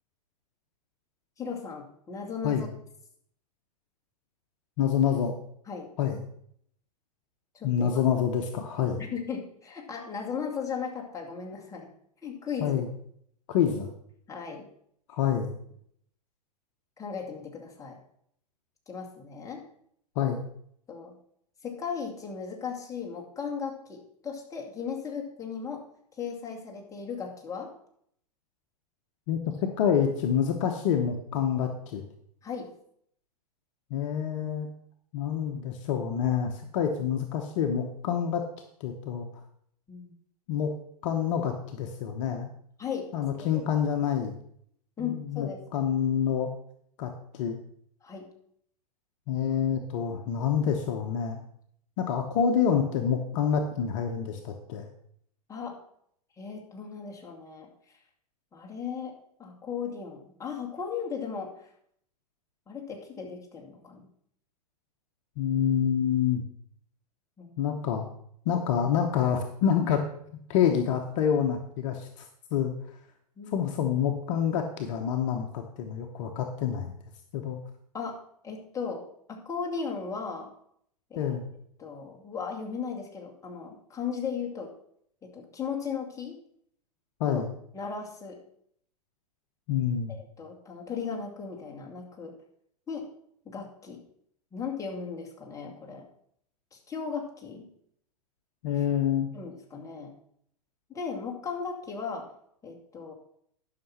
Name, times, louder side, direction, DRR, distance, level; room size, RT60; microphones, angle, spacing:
voice 1, 1.4-2.7 5.7-5.9 7.5-8.2 9.0-11.9 12.2-12.8 14.3-14.7 17.0-18.0 18.9-19.6 20.9-21.1 21.6-25.8 26.2-27.7 32.4-32.7 39.9-40.1 42.8-43.5 45.0-45.6 48.0-48.3 55.5-55.7 56.4-57.7 58.5-59.1 59.4-61.7 62.7-64.1 67.4-67.5 73.4-73.6 77.9-78.2 78.4-79.0 79.3-80.5 81.1-81.4 81.8-84.7 85.3-86.3 87.3-87.5 87.7-88.4 90.1-92.3 92.9-93.0 93.5-94.0 94.5-96.0 96.7-97.7 99.3-100.1 100.9-102.3 102.6-103.1, left 6 dB, 15° left, 0 dB, 2.2 m, -36 dB
voice 2, 4.8-5.4 6.0-6.2 7.6-9.0 12.6-12.9 13.5-13.9 15.1-15.5 20.1-20.4 29.3-29.4 29.8-32.1 33.9-34.7 35.1-38.5 38.8-39.3 40.5-40.7 41.0-42.5 43.1-44.3 45.0-46.5 47.0-47.6 49.3-51.4 52.0-54.9 65.4-66.4 67.6-68.1 68.4-70.0 70.5-72.2 72.5-72.7 73.5-76.9 77.3-77.6 81.2-81.5 87.2-87.5 89.7-90.2 98.6-99.3, left 8 dB, 50° left, 4 dB, 1.1 m, -27 dB
11.5 x 6.0 x 5.7 m, 0.68 s
figure-of-eight pair, 105°, 21 cm